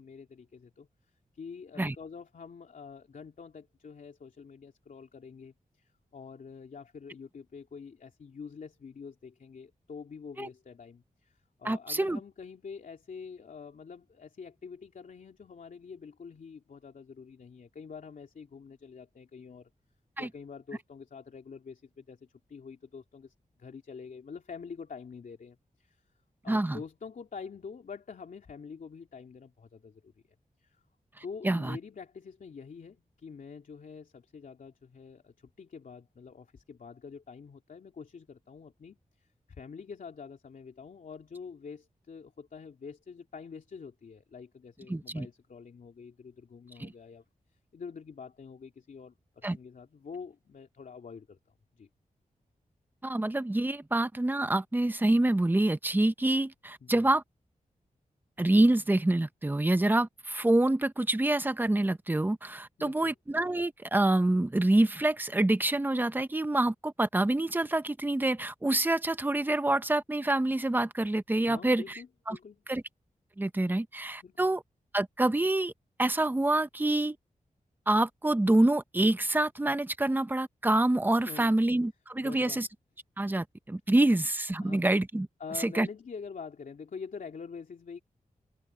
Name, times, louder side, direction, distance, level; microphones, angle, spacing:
voice 1, 0.0-19.7 20.2-26.0 26.4-30.1 30.6-30.8 31.2-51.4 51.7-51.9 56.8-57.1 62.8-63.1 71.5-72.6 74.2-74.5 81.3-81.7 82.2-82.6 84.6-84.9 85.4-88.0, left 5 dB, 75° left, 3.1 m, -46 dB
voice 2, 11.6-12.2 20.2-20.3 26.5-26.8 31.4-31.8 44.9-45.3 46.8-46.9 49.4-49.6 53.0-57.2 58.4-71.8 72.3-72.4 72.7-72.8 73.4-74.6 74.9-75.7 76.0-77.2 77.9-82.7 83.2-85.3 85.6-85.9, right 1 dB, 15° right, 0.9 m, -26 dB
wide cardioid pair, 130°, 14 cm